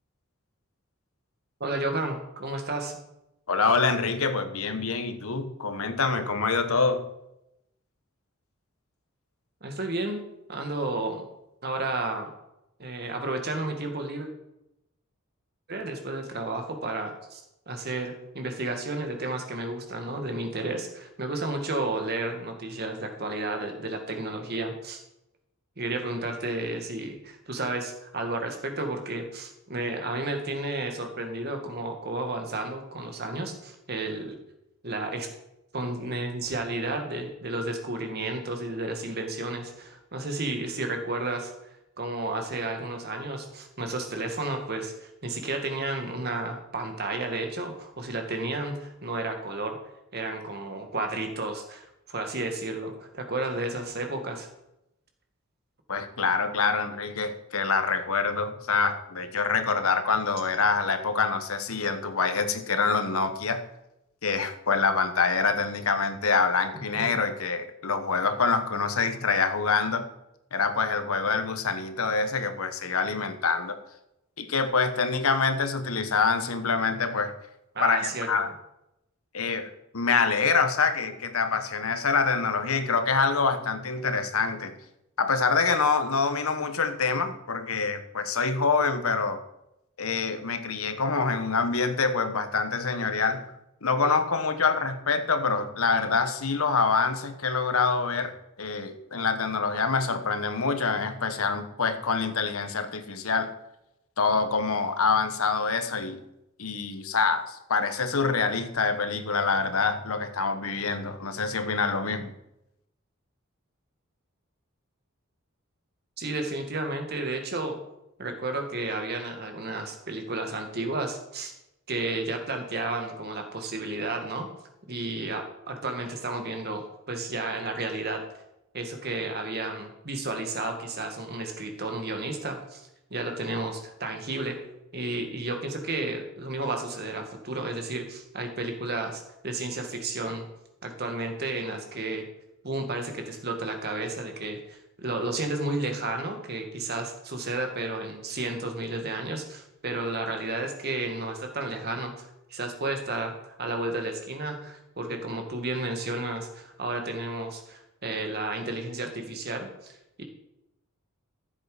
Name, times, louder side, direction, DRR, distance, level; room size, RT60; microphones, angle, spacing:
voice 1, 1.6-2.9 9.6-10.2 10.5-11.2 11.6-12.3 12.8-14.3 15.7-17.4 17.7-25.0 25.8-34.4 34.8-35.3 35.7-41.5 42.0-49.8 50.1-54.5 66.7-67.2 77.7-78.3 116.2-117.8 118.2-121.5 121.9-124.5 124.9-128.2 128.7-134.6 134.9-140.4 140.8-142.2 142.6-153.3 153.6-160.2, right 2 dB, 50° right, 5 dB, 1.9 m, -32 dB
voice 2, 3.5-7.0 55.9-63.6 64.2-70.1 70.5-73.8 74.4-77.3 77.8-78.5 79.3-84.7 85.2-89.4 90.0-93.5 93.8-98.3 98.6-103.5 104.2-106.2 106.6-112.3, left 4 dB, 85° left, 9 dB, 1.2 m, -26 dB
14.0 x 7.8 x 5.0 m, 0.86 s
head